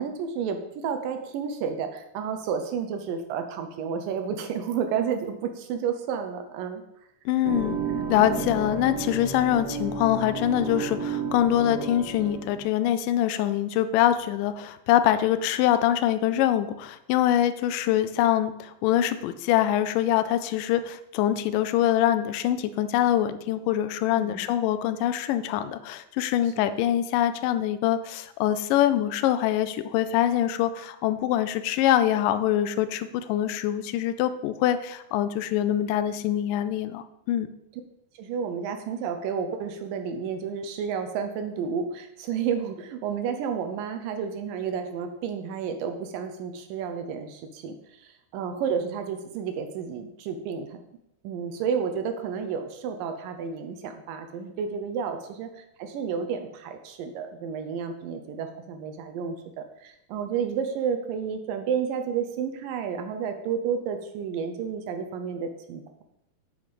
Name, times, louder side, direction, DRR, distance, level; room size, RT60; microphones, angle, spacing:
voice 1, 0.0-6.8 24.1-24.5 38.2-50.8 51.2-66.0, right 7 dB, 75° right, 7 dB, 2.3 m, -31 dB
voice 2, 7.3-7.8 8.1-37.5, left 12 dB, 80° left, 11 dB, 2.1 m, -24 dB
sound 1, 7.4-12.6, right 4 dB, 60° right, 2.0 m, -32 dB
8.6 x 6.0 x 5.3 m, 0.82 s
omnidirectional pair, 4.2 m